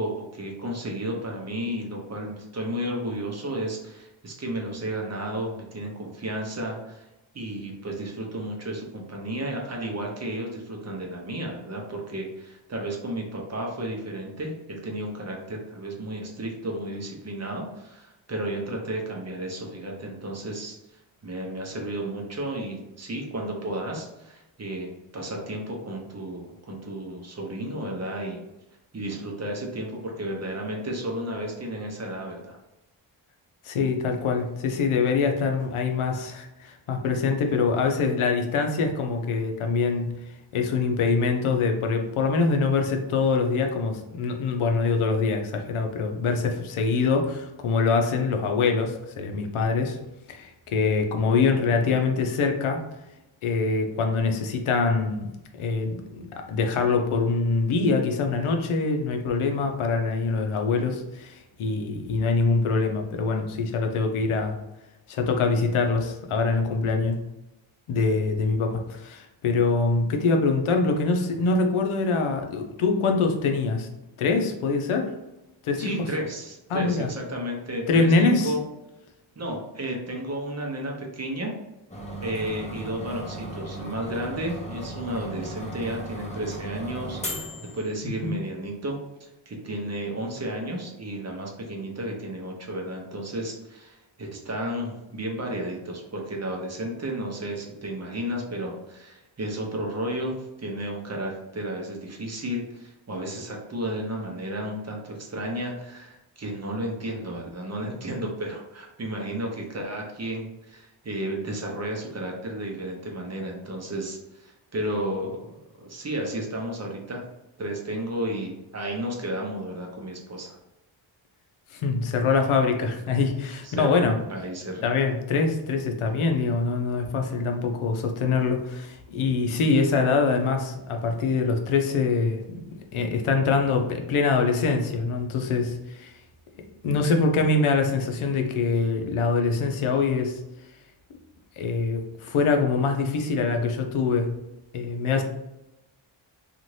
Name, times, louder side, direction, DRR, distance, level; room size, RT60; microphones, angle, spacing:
voice 1, 0.0-7.1 7.3-20.8 21.2-28.4 28.9-32.6 75.8-78.6 79.4-81.5 82.2-87.5 87.7-117.2 117.6-120.6 123.6-124.9, right 1 dB, 35° right, 0 dB, 0.7 m, -33 dB
voice 2, 33.6-40.1 40.5-50.0 50.3-52.8 53.4-64.6 65.1-67.2 67.9-73.9 74.2-75.1 75.6-76.1 76.7-77.1 77.9-78.5 88.0-88.4 121.7-124.1 124.8-132.6 132.9-136.2 136.8-140.4 141.6-144.3 144.7-145.2, left 4 dB, 90° left, 4 dB, 0.6 m, -24 dB
sound 1, 81.9-88.4, right 1 dB, 15° left, 0.6 m, -37 dB
2.6 x 2.4 x 3.1 m, 0.95 s
wide cardioid pair, 85°, 48 cm